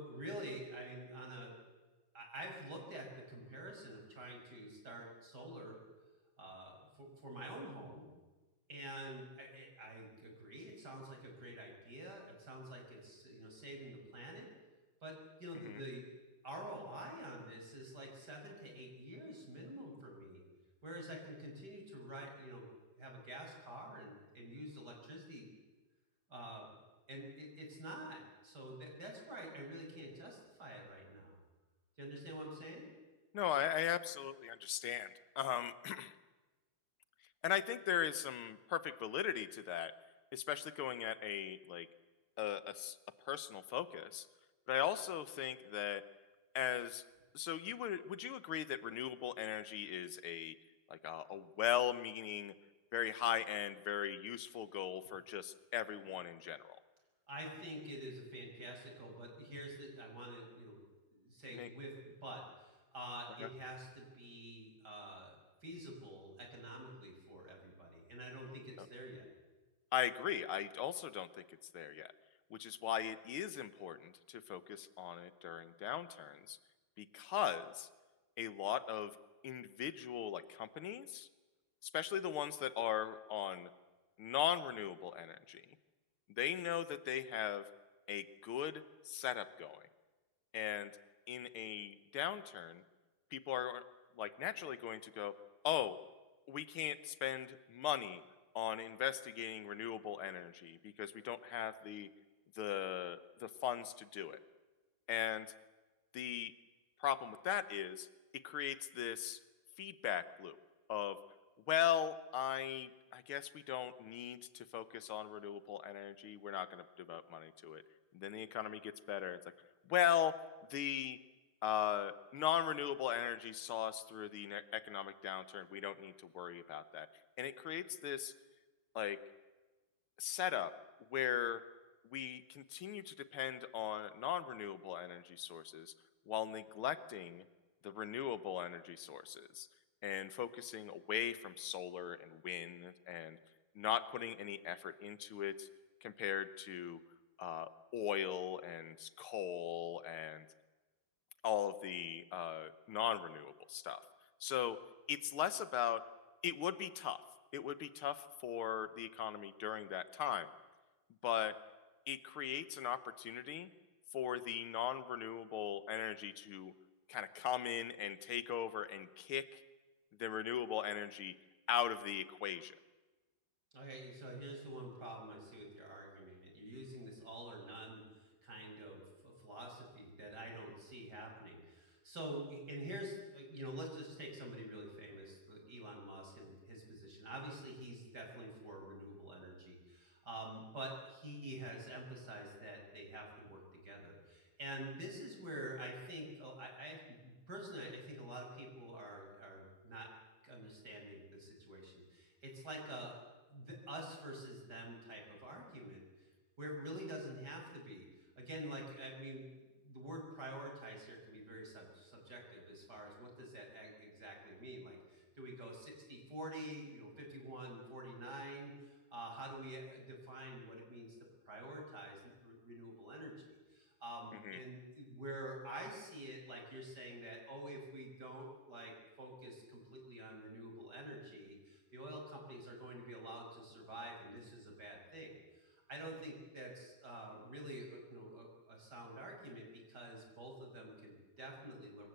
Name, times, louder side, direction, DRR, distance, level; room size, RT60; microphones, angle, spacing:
voice 1, 0.0-1.6 2.1-5.8 6.4-8.1 8.7-14.5 15.0-16.1 16.4-20.4 20.8-22.7 22.9-25.5 26.3-26.7 27.1-31.3 32.0-32.9 57.3-60.8 61.1-69.3 173.7-200.1 200.4-203.2 203.5-206.3 206.6-221.2 221.5-242.1, right 1 dB, 50° right, 1 dB, 6.7 m, -48 dB
voice 2, 33.3-36.2 37.4-39.9 40.3-41.9 42.4-43.0 43.2-44.3 44.7-46.0 46.6-47.0 47.3-50.6 50.9-52.5 52.9-56.8 61.5-61.7 63.4-63.5 68.8-68.9 69.9-72.1 72.5-76.6 77.0-77.9 78.4-79.2 79.4-81.3 81.8-83.7 84.2-85.7 86.4-87.7 88.1-89.8 90.5-90.9 91.3-92.8 93.3-93.8 94.2-95.4 95.6-96.0 96.5-98.2 98.6-102.1 102.6-104.4 105.1-105.5 106.1-106.5 107.0-108.1 108.3-109.4 109.8-110.6 110.9-111.2 111.7-117.8 118.1-119.4 119.9-120.4 120.7-121.2 121.6-127.1 127.4-128.3 129.0-129.2 130.2-130.7 131.1-131.6 132.0-135.9 136.3-137.4 137.8-139.7 140.0-143.4 143.8-145.7 146.0-147.0 147.4-150.5 151.4-154.0 154.4-154.8 155.1-156.0 156.4-157.2 157.5-160.5 161.2-161.5 162.1-163.7 164.1-166.7 167.1-169.6 170.2-171.4 171.7-172.8 224.3-224.6, left 11 dB, 80° left, 15 dB, 1.9 m, -39 dB
26.5 x 22.5 x 8.1 m, 1.2 s
omnidirectional pair, 2.3 m